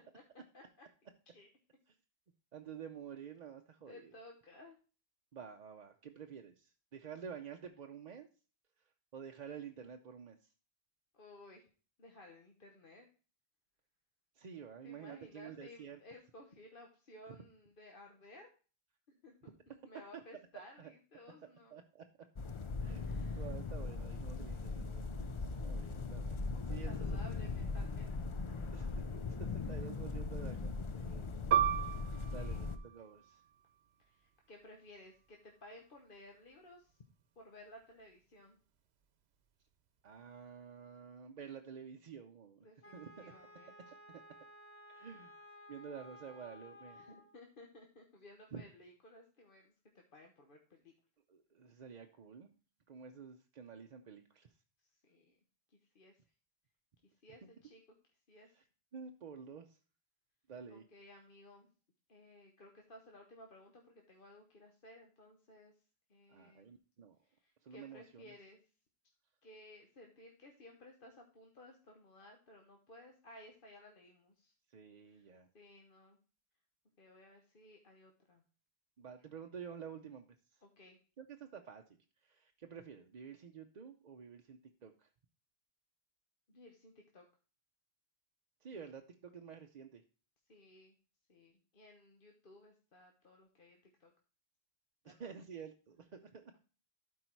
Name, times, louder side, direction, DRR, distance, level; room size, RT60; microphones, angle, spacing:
voice 1, 0.5-1.5 3.9-4.8 11.1-11.6 12.0-13.1 14.8-18.5 19.2-19.6 19.8-21.8 22.9-23.5 24.5-25.0 26.5-28.3 29.6-29.9 31.7-32.0 32.3-32.6 34.0-37.0 37.4-38.6 42.6-43.9 46.9-50.9 55.0-55.4 55.9-56.1 57.0-58.0 58.3-58.5 60.7-61.7 62.1-65.7 66.1-66.7 67.4-68.6 69.4-74.5 75.1-75.2 75.5-76.2 77.0-78.4 79.2-79.3 80.6-81.0 86.5-87.2 90.5-90.9 91.3-94.1 95.0-95.3, left 1 dB, 55° left, 2 dB, 1.3 m, -58 dB
voice 2, 2.5-4.0 5.3-6.5 6.9-8.3 9.1-10.4 14.4-16.0 20.8-20.9 21.7-22.0 22.8-25.3 25.6-26.9 28.7-28.9 29.3-31.3 32.3-33.4 40.0-42.7 42.9-43.1 44.9-45.3 45.7-47.0 48.5-48.6 51.3-52.5 52.9-54.5 58.9-59.7 60.5-60.8 66.3-67.2 67.7-68.2 74.7-75.5 79.0-80.2 81.2-81.3 81.5-81.8 82.6-84.9 88.6-89.0 89.3-90.0 95.1-96.4, right 7 dB, 50° right, 4 dB, 0.7 m, -50 dB
sound 1, 22.4-32.8, left 4 dB, 35° left, 0.5 m, -39 dB
Piano, 31.5-36.5 36.9-37.0 37.8-38.2, right 10 dB, 85° right, 1.0 m, -37 dB
Wind instrument woodwind instrument, 42.8-47.4, left 1 dB, 85° left, 2.0 m, -56 dB
12.5 x 4.7 x 4.5 m, 0.36 s
omnidirectional pair, 1.1 m